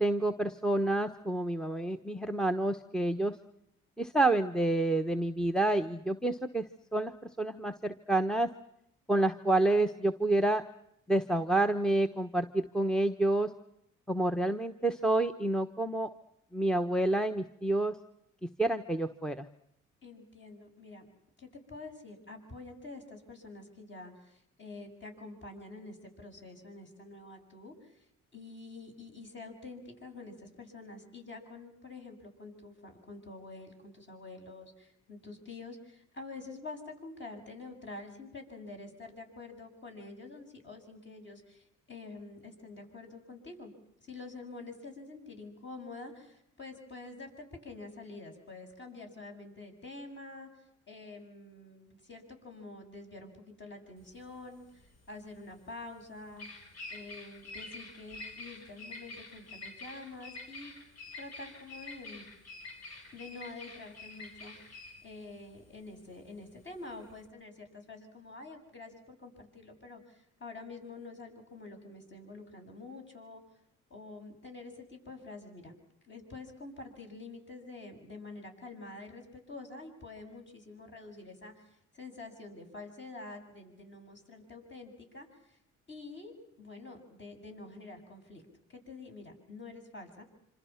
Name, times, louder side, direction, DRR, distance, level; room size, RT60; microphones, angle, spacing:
voice 1, 0.0-3.4 4.0-6.7 6.9-7.1 7.4-8.5 9.1-10.6 11.1-13.5 14.1-16.1 16.5-18.0 18.4-19.5, right 2 dB, ahead, 5 dB, 1.0 m, -28 dB
voice 2, 20.0-21.1 21.4-28.1 28.3-43.7 44.0-50.5 50.9-56.5 56.9-60.7 61.2-62.2 63.1-73.4 73.9-75.8 76.1-85.6 85.9-88.4 88.7-90.2, left 3 dB, 40° left, 3 dB, 7.7 m, -47 dB
Bird vocalization bird call bird song, 54.0-67.3, left 3 dB, 55° left, 5.3 m, -48 dB
27.0 x 26.5 x 5.8 m, 0.77 s
cardioid pair, 90°, 30 cm